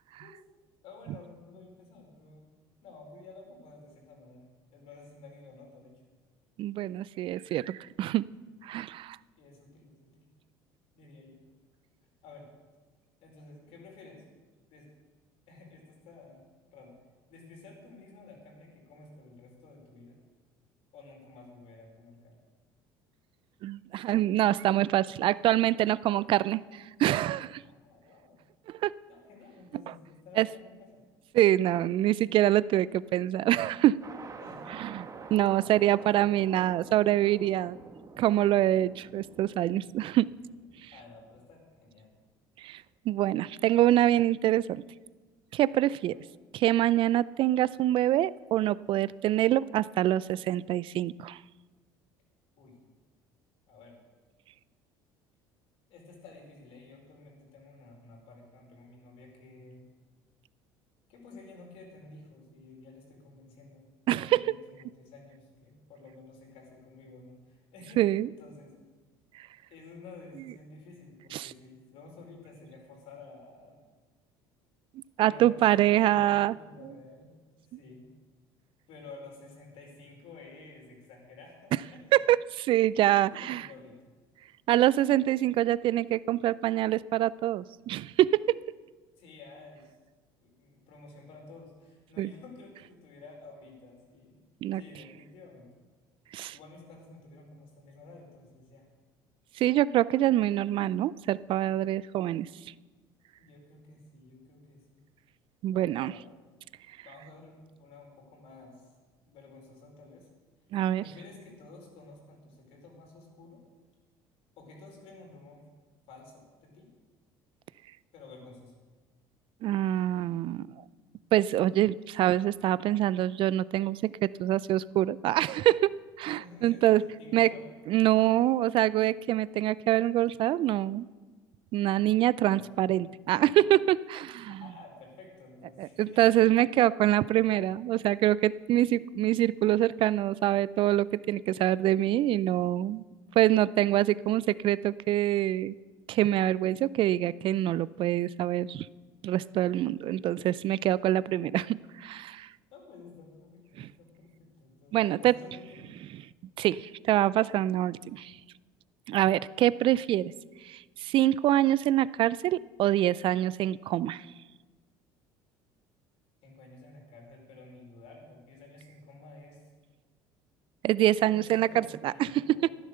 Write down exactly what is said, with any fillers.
Ah, bueno, voy empezando, ¿no? No, fui a la papá desde ese jardín. Es más, es una guía nota, de hecho. Bueno, sí, es cierto. Y es útil, es útil, diría yo. A ver, entonces, ¿qué prefieres? Des- Esto está raro. ¿Despreciar tú mismo la carne que comes por el resto de tu vida? ¿O nunca más volver a comer carne? No, está muy fácil. Actualmente no como carne. Ah, genial, entonces está, Es, está muy fácil. sí, no, ni siquiera lo tuve que pensar. No, sería para mí nada, sobreviviría como lo he hecho estos años. Ah, no, pero está genial. Bueno, tengo una bien interesante. ¿Qué prefieres? ¿Que mañana tengas un bebé o no poder tenerlo hasta los sesenta y cinco? Uy, a ver. Esta está difícil, ¿eh? Yo actualmente tengo una, una pareja, tengo mi novia que, que pues ella no quiere tener hijos y ya le estoy convenciendo para los próximos diez años que por lo menos se case conmigo, ¿no? Sí. Entonces, es una decisión difícil porque si no ahorita sería forzar a, A a tu los pareja. sesenta y cinco, ¿verdad? Sí, pero a los sesenta y cinco es exagerado. Sí, ya. Entonces lo evito. A los sesenta y cinco ya tiene que comprar pañales para todos. Sí, ya es mm, promoción para todos. No, yo Sí. creo que si tuviera ahorita, sí, sí, Ok. definitivamente. Igual mis padres no tuvieron como esta misma edad, entonces ya, Sí, yo creo que ya es muy normal, ¿no? Ser padres jóvenes. yo creo que sí, yo creo que sí. A Bueno, ver, vamos a ver una un poco más vergonzosa tal vez. a ver. ¿Prefieres que todos conozcan tu secreto más oscuro o que todos creen un rumor falso de ti, pero vergonzoso? Ah, pues, oye, sabes, estaba pensando, yo no tengo secretos así oscuros. Entonces, Ninguno. me, no, o sea, algo de que me tenga que avergonzar, no. Una niña transparente. Ah. Ah, perfecto, entonces. Entonces me quedo con la primera. O sea, creo que mi, cí- mi círculo cercano sabe todo lo que tiene que saber de mí y no, pues no tengo así como un secreto que, que me avergüence o que diga que no lo puede saber el resto del mundo. Entonces me quedo con la primera. No, pues está perfecto, está perfecto. Entonces, Bueno, ¿me haces una te, última? sí, te va a pasar una última. A ver, ¿qué prefieres? ¿Cinco años en la cárcel o diez años en coma? Cinco años en la cárcel, pero ni dudarlo. Diez años en coma es, Es diez años es en la cárcel. Ah. eterno.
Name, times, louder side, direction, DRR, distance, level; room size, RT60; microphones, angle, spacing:
voice 1, 0.8-2.5 2.8-6.0 9.4-10.2 10.9-11.4 12.2-12.5 13.2-14.2 14.7-14.9 15.5-16.4 16.7-16.9 17.3-20.2 20.9-22.3 27.7-28.4 29.1-31.0 34.4-34.9 35.7-36.1 40.9-42.1 46.0-46.2 52.6-52.8 53.7-54.0 55.9-59.9 61.1-68.1 68.4-68.7 69.7-73.8 75.2-77.3 77.6-78.1 78.9-82.1 83.0-84.1 89.2-89.9 90.4-94.5 94.7-95.7 96.5-98.9 103.4-105.0 106.0-106.2 107.0-108.9 109.2-110.3 111.0-113.6 114.6-115.6 116.1-116.9 118.1-118.7 126.4-127.6 132.4-133.1 134.4-136.3 152.7-155.9 166.4-169.6 171.3-172.7, left 3 dB, 70° left, 1 dB, 4.7 m, -51 dB
voice 2, 6.6-8.3 8.6-9.2 23.6-26.6 27.0-27.6 28.7-28.9 30.4-30.5 31.3-34.0 34.8-35.0 35.3-37.8 38.2-40.3 42.6-44.8 45.5-46.2 46.5-51.4 64.1-64.4 68.0-68.3 71.3-71.5 75.2-76.5 82.1-83.6 84.7-88.6 92.2-92.3 94.6-94.8 96.3-96.5 99.6-102.5 105.6-106.1 110.7-111.0 119.6-120.7 121.3-125.9 126.2-127.0 127.3-127.5 127.9-131.1 131.7-134.6 135.8-143.0 143.4-145.8 146.1-148.9 149.2-152.5 153.8-153.9 154.9-155.3 156.6-158.3 159.1-160.3 160.6-164.2 170.8-172.6, right 13 dB, 55° right, 21 dB, 0.4 m, -25 dB
sound 1, 34.0-41.6, right 4 dB, 30° right, 1.4 m, -48 dB
14.0 x 11.0 x 6.6 m, 1.3 s
hypercardioid pair, 75°, 10 cm